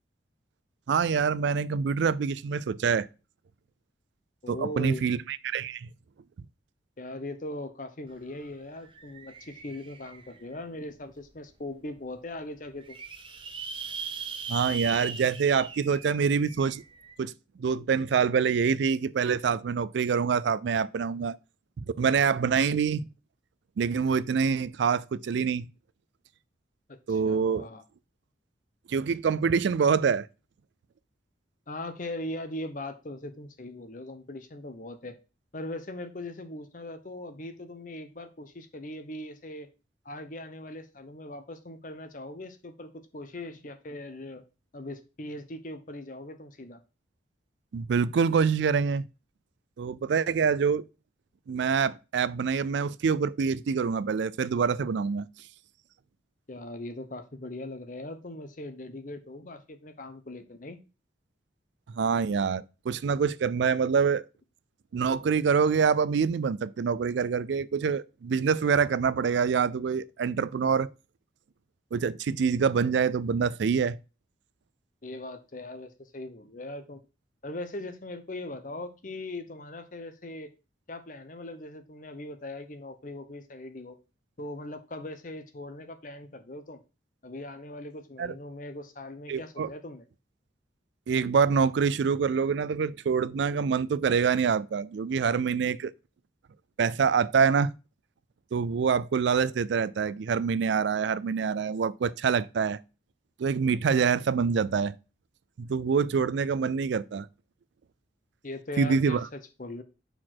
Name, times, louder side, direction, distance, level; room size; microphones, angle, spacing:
voice 1, 0.9-3.1 4.5-5.9 14.5-16.8 17.2-17.3 17.6-21.3 21.8-23.1 23.8-25.7 27.1-27.7 28.9-30.3 47.7-49.0 49.8-50.8 51.5-55.3 62.0-64.2 64.9-70.9 71.9-74.0 88.2-88.3 89.3-89.7 91.1-95.9 96.8-97.7 98.5-102.8 103.4-104.9 105.6-107.3 108.8-109.3, right 6 dB, 70° right, 0.3 m, -26 dB
voice 2, 4.4-5.1 7.0-13.0 27.1-27.8 31.7-35.1 35.5-39.7 40.0-44.4 44.7-46.8 56.5-60.8 75.0-77.0 77.4-80.5 80.9-84.0 84.4-86.8 87.2-90.0 108.4-109.8, left 1 dB, 45° left, 0.8 m, -40 dB
sound 1, 8.1-8.2 8.5-10.6 11.2-11.3 11.6-11.7 11.9-12.0 12.6-17.1, right 5 dB, 25° right, 0.6 m, -39 dB
4.6 x 4.2 x 5.9 m
head